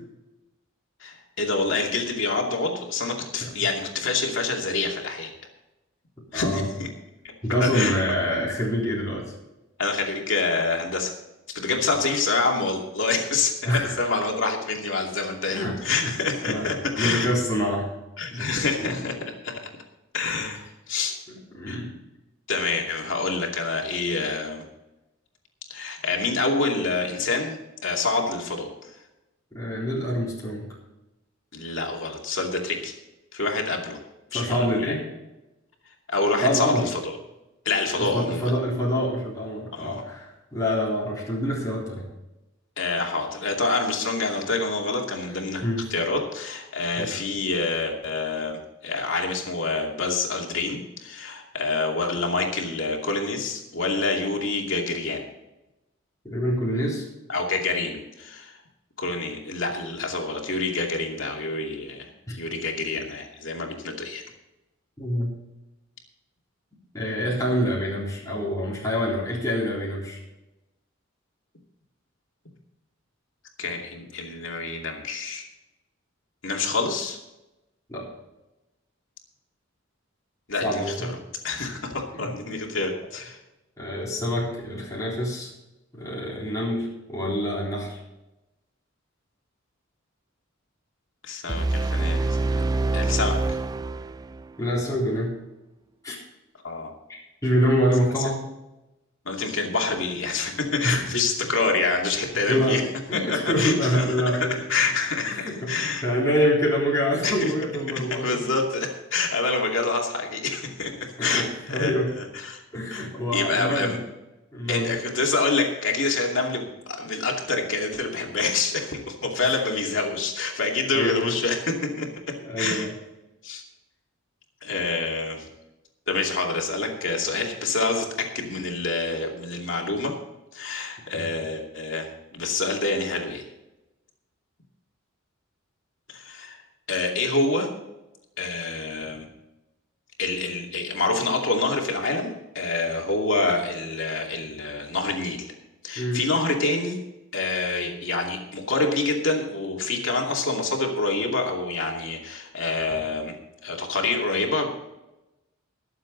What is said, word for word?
ايه ده والله الجلد بيعض عضو، بس انا كنت ف- يعني كنت فاشل فشل ذريع في الاحياء. اه. انت اصلا آه، خريج ايه دلوقتي؟ انا خريج آه، هندسه، بس كنت جايب تسعة وتسعين في ثانويه عامه والله بس بس المعلومات راحت مني مع الزمن تقريبا. انا انا ذكاء اصطناعي. تمام، هقول لك انا ايه. آه، مين اول آه، انسان آه، صعد للفضاء؟ آه، نيل ارمسترونج. لا غلط، السؤال ده تريكي، في واحد قبله. ص- مش صعد ال... للايه؟ اول اه واحد صعد القمر. للفضاء. لا الفضاء الف- عموما. الفضاء الفضاء مش القمر، اه. اه. لا لا، ما اعرفش، طب اديني اختيارات طيب. آه حاضر، آه طبعا ارمسترونج انا قلت لك انه غلط، كان من ضمن مم. اختيارات. آه ماشي. في آه آه عالم اسمه آه باز الدرين، آه ولا مايكل آه، كولينيز، ولا يوري جاجريان. تقريبا كولونيز. او جاجارين. كولوني، لا للاسف غلط، يوري جاجارين ده، او يوري آه، يوري جاجريان يعني زي ما بيتنطق يعني. مم. آه، ايه الحيوان اللي ما بينامش، او مش حيوان، هو ايه الكائن اللي ما بينامش؟ كائن اللي ما بينامش؟ بينامش خالص؟ لا. لا اديني صعبة دي صح؟ اختيارات. اديني اختيارات. آه، السمك، الخنافس، آه، النمل، ولا النحل؟ السمك، الخنافس، السمك. لا، السمك بينام. اه. مش بينام ولا بس- مقطعة. قلت يمكن البحر بي يعني مفيش استقرار يعني، ما عندوش حته ينام فيها. لا لا لا. يعني نايم كده، موجة موجة ال اربعة وعشرين. بالظبط، انا لما جاي هصحى اجي. ايوه. هو يبقى م- النمل. النمل. كنت لسه اقول لك اكيد عشان النمل من اكتر الكائنات اللي ما بحبهاش. هو فعلا ما بيزهقوش، فاكيد دول ما بيناموش ايوه فعلا. ايوه. آه، طب ماشي حاضر، اسالك سؤال بس انا عاوز اتاكد من ال- من المعلومه. آه، آه، بس السؤال ده يعني حلو يعني. آه، ايه هو آه، ال ال معروف ان اطول نهر في العالم آه، هو ال ال نهر النيل. في مم. نهر تاني آه، يعني مقارب ليه جدا، وفي كمان اصلا مصادر قريبه او يعني آه، تقارير قريبه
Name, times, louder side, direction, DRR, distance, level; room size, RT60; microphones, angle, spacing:
voice 1, 1.0-5.3 6.3-6.9 7.6-7.9 9.8-11.1 11.5-17.3 18.2-19.1 19.4-19.6 20.1-21.1 21.7-21.8 22.5-24.6 25.7-27.6 27.8-28.9 31.5-32.9 33.3-34.0 34.3-34.9 36.1-37.0 37.6-38.4 39.7-40.0 42.8-45.6 45.9-55.3 57.3-58.6 59.0-64.2 73.6-75.5 76.4-77.2 80.5-81.1 81.4-83.4 91.2-92.4 92.9-93.4 96.6-96.9 98.2-98.3 99.2-102.8 103.1-104.0 104.3-106.0 107.2-107.5 108.2-112.6 112.9-114.0 114.7-122.1 122.6-122.9 123.4-123.6 124.6-125.5 126.1-130.1 130.5-133.4 136.1-136.6 136.9-137.7 138.4-139.3 140.2-145.5 145.8-147.0 147.3-153.3 153.6-154.7, left 3 dB, 65° left, 1 dB, 2.6 m, -27 dB
voice 2, 6.3-6.7 7.4-9.3 11.7-11.8 13.6-14.0 15.5-16.1 16.4-17.9 18.3-19.0 21.3-21.9 29.5-30.8 34.3-35.0 36.4-36.9 38.0-42.1 45.6-45.9 47.0-47.1 56.2-57.0 62.3-62.4 65.0-65.3 66.9-70.2 77.9-78.1 80.6-81.1 81.6-81.7 82.1-82.3 83.8-85.5 85.9-88.0 94.6-95.3 96.0-96.2 97.1-98.4 100.8-101.0 102.5-104.6 105.3-105.8 106.0-108.5 111.2-112.1 112.7-114.0 114.5-114.9 119.4-119.6 120.9-121.3 122.4-122.9 131.1-131.3 146.0-146.2, equal, 15° left, -5 dB, 3.9 m, -26 dB
sound 1, 91.5-94.5, right 2 dB, 20° right, 0.3 m, -25 dB
22.0 x 7.5 x 4.0 m, 0.98 s
head